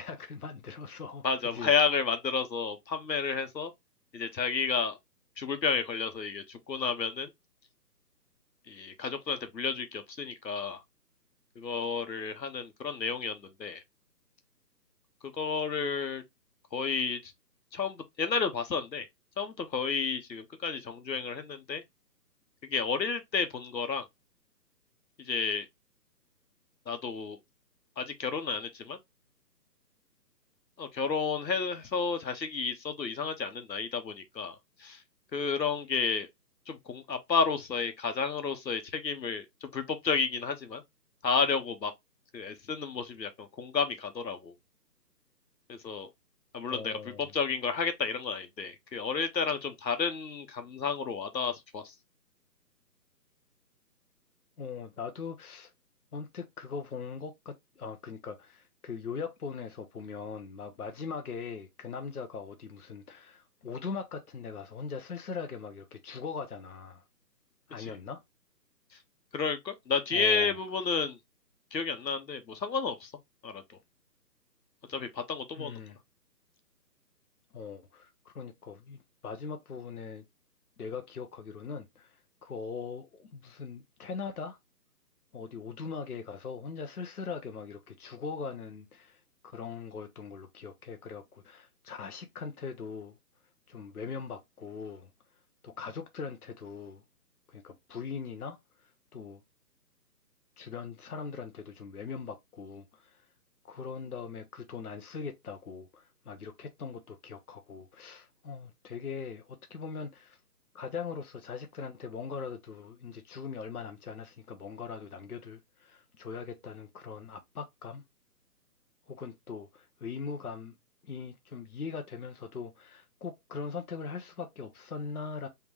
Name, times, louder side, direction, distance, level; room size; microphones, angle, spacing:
voice 1, 0.0-1.7 46.7-47.2 54.6-55.7 56.1-67.0 67.7-68.2 70.1-70.6 75.6-76.0 77.5-80.2 80.8-84.6 85.3-93.2 93.7-95.1 95.6-97.0 97.5-99.4 100.6-103.2 103.6-110.4 110.7-118.0 119.1-120.7 121.0-125.5, left 5 dB, 60° left, 0.9 m, -41 dB
voice 2, 1.2-3.7 4.1-5.0 5.4-7.3 8.7-10.8 11.5-13.8 15.4-16.2 16.7-17.3 17.7-19.0 19.4-21.8 22.6-24.1 25.2-25.6 26.9-27.4 28.0-29.0 30.8-35.0 35.3-36.3 36.7-40.8 41.2-41.9 42.3-44.5 45.7-46.1 46.5-46.9 47.2-51.9 67.8-68.0 69.3-71.2 71.7-73.1 73.4-73.6 74.9-75.8, left 5 dB, 85° left, 1.4 m, -31 dB
3.6 x 3.6 x 3.0 m
hypercardioid pair, 175°, 50 cm